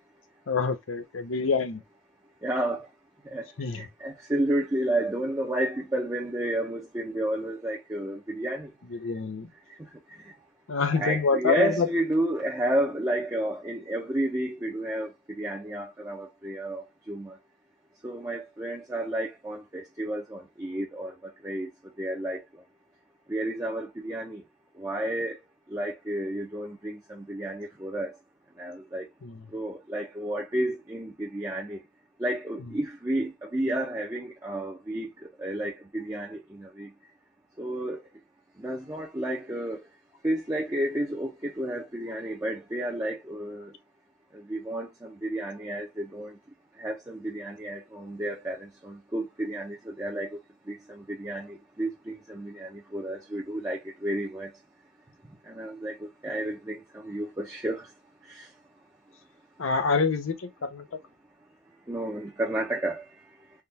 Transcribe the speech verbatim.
Okay, okay, biryani. Yeah, yes, Hmm. absolutely. Like, I don't know why people, when they are Muslim, they always like uh, biryani. Biryani. Uh, then what Actually, about yes, the? we do have like uh, in every week we do have biryani after our prayer of Juma. So my friends are like on festivals on Eid or Bakr, so they are like, uh, where is our biryani? Why like uh, you don't bring some biryani for us? And I was like, Hmm. bro, like what is in biryani? Like uh, Hmm. if we we are having a week uh, like biryani in a week, so it does not like uh, feels like it is okay to have biryani, but they are like uh, we want some biryani as they don't have some biryani at home. Their parents don't cook biryani, so they are like, okay, please some biryani, please bring some biryani for us. We do like it very much. And I was like, okay, I will bring some you for sure. Uh, are you visited Karnataka? No, in Karnataka.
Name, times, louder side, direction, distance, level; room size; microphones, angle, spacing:
voice 1, 0.5-1.8 3.6-3.9 8.9-9.5 10.7-11.9 29.2-29.4 59.6-60.8, left 5 dB, 85° left, 0.6 m, -27 dB
voice 2, 2.4-2.9 3.3-3.5 3.7-8.7 10.9-15.1 15.4-17.4 18.0-21.7 22.0-22.4 23.3-24.4 24.8-25.4 25.7-28.1 28.6-29.1 29.5-31.8 32.2-35.1 35.4-36.9 37.6-38.0 38.6-39.8 40.2-43.7 44.3-46.4 46.8-50.4 50.7-54.5 55.5-57.8 58.3-58.5 61.9-63.0, right 1 dB, 15° right, 0.5 m, -31 dB
3.6 x 2.3 x 2.7 m
head